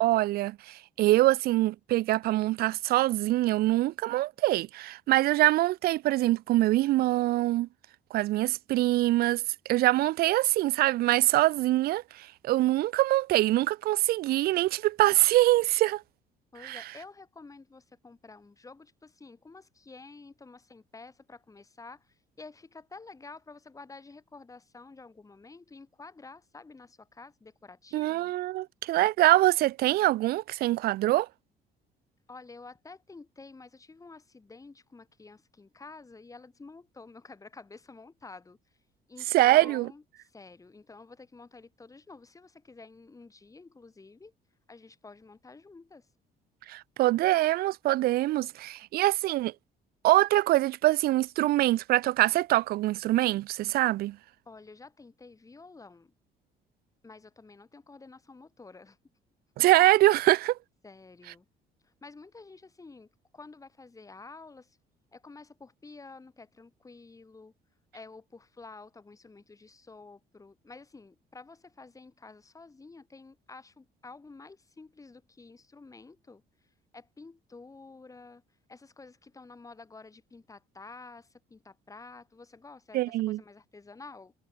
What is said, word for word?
Olha, eu assim, pegar pra montar sozinha, eu nunca montei. Mas eu já montei, por exemplo, com meu irmão, com as minhas primas. Eu já montei assim, sabe? Mas sozinha, eu nunca montei, nunca consegui, nem tive paciência. Pois é, eu recomendo você comprar um jogo, tipo assim, com umas quinhentas, umas cem peças para começar, e aí fica até legal para você guardar de recordação de algum momento e enquadrar, sabe, na sua casa, decorativo. Hum, que legal. Você tem algum que você enquadrou? Olha, eu até tentei, mas eu tive um acidente com uma criança aqui em casa e ela desmontou meu quebra-cabeça montado. Sério? Então, sério, então eu vou ter que montar ele todo de novo. Se você quiser em um dia, inclusive, a gente pode montar juntas. Podemos, podemos. E assim, outra coisa, tipo assim, um instrumento pra tocar. Você toca algum instrumento, você sabe? Olha, eu já tentei violão, mas eu também não tenho coordenação motora. Sério? Sério. Mas muita gente, assim, quando vai fazer aulas, é, começa por piano, que é tranquilo, é, ou por flauta, algum instrumento de sopro. Mas, assim, para você fazer em casa sozinha, tem, acho, algo mais simples do que instrumento. É pintura, essas coisas que estão na moda agora de pintar taça, pintar prato. Você gosta dessa coisa Sei. mais artesanal?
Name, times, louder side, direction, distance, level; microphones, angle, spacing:
voice 1, 0.0-7.7 8.1-16.0 16.6-16.8 27.9-31.3 39.3-39.9 46.7-49.5 50.0-54.2 59.6-60.6 82.9-83.4, right 16 dB, 65° right, 0.4 m, -24 dB
voice 2, 16.5-28.3 28.8-28.9 32.3-38.8 39.1-44.3 44.7-46.1 54.4-56.1 57.0-59.0 60.8-61.4 61.8-64.8 65.1-67.5 67.9-78.4 78.7-84.3, left 3 dB, 20° left, 4.7 m, -50 dB
cardioid pair, 110°, 17 cm